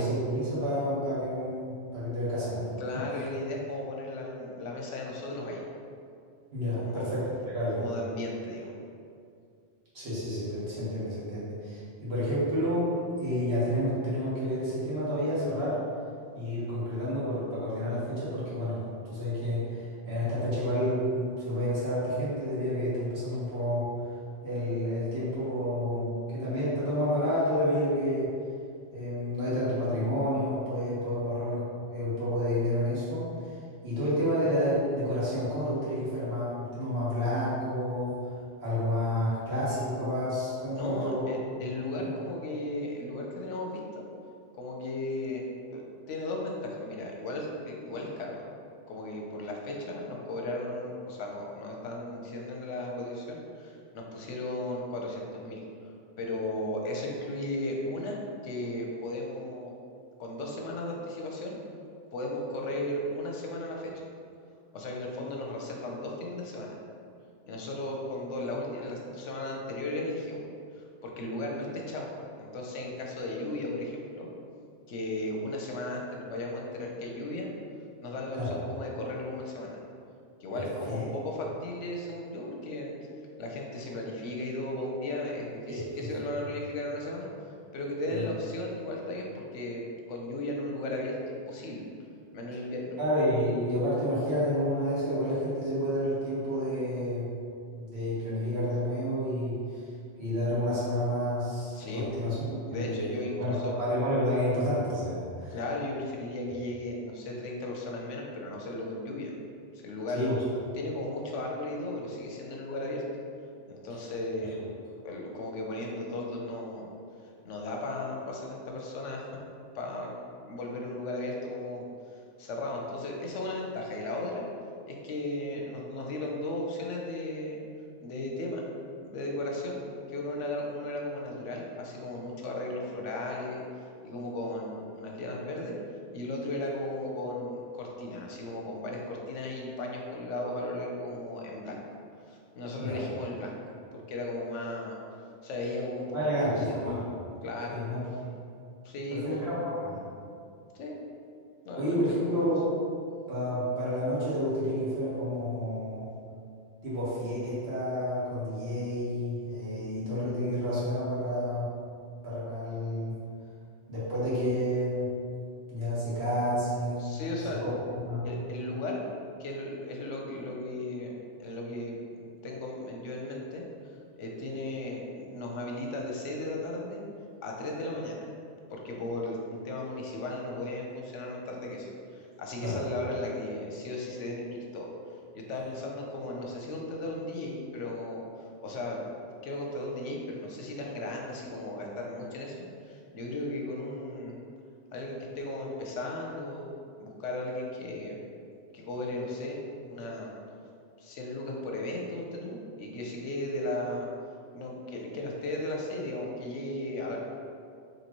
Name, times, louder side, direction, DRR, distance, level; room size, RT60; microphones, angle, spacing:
voice 1, 0.0-2.8 6.5-7.8 9.9-15.8 16.3-18.8 19.1-23.9 24.4-28.3 28.9-33.3 33.8-38.2 38.6-41.2 41.6-41.7 42.0-42.1 78.3-78.5 80.9-81.1 85.7-85.9 88.1-88.3 93.0-97.3 97.7-99.8 100.2-105.5 110.1-110.4 142.8-143.0 146.1-147.0 147.7-148.1 149.1-150.0 151.7-152.7 153.3-156.1 156.8-161.7 162.2-163.2 163.9-165.1 165.7-167.2 167.6-167.7 168.0-168.3 182.6-182.8, equal, 60° right, -9 dB, 1.6 m, -30 dB
voice 2, 2.8-5.6 6.8-7.1 7.8-8.7 40.7-44.0 44.6-45.4 45.7-45.8 46.1-48.4 48.9-55.6 56.2-59.7 60.2-61.6 62.1-63.9 64.7-66.7 67.5-70.4 70.8-72.1 72.4-74.3 74.9-77.5 78.0-79.8 80.4-82.9 83.4-87.3 87.7-89.8 90.1-91.8 92.3-93.0 101.7-102.1 102.7-103.7 105.5-109.3 109.8-110.3 110.7-113.0 113.7-114.6 115.0-116.9 117.4-119.2 119.7-120.1 120.5-121.8 122.1-124.5 124.9-127.6 128.0-128.7 129.0-135.8 136.1-141.8 142.3-143.5 144.1-145.0 145.4-146.8 147.4-147.8 148.8-149.5 150.7-151.0 151.6-151.9 152.3-152.5 167.0-167.6 168.2-169.1 169.4-173.6 174.2-177.0 177.4-178.2 178.7-181.9 182.1-184.9 185.3-188.2 188.6-189.0 189.4-192.6 192.9-194.4 194.9-196.7 197.0-198.2 198.7-199.6 199.9-200.3 201.0-204.1 204.5-207.2, left 1 dB, 85° left, 0 dB, 1.0 m, -36 dB
4.1 x 3.1 x 3.0 m, 2.3 s
omnidirectional pair, 1.2 m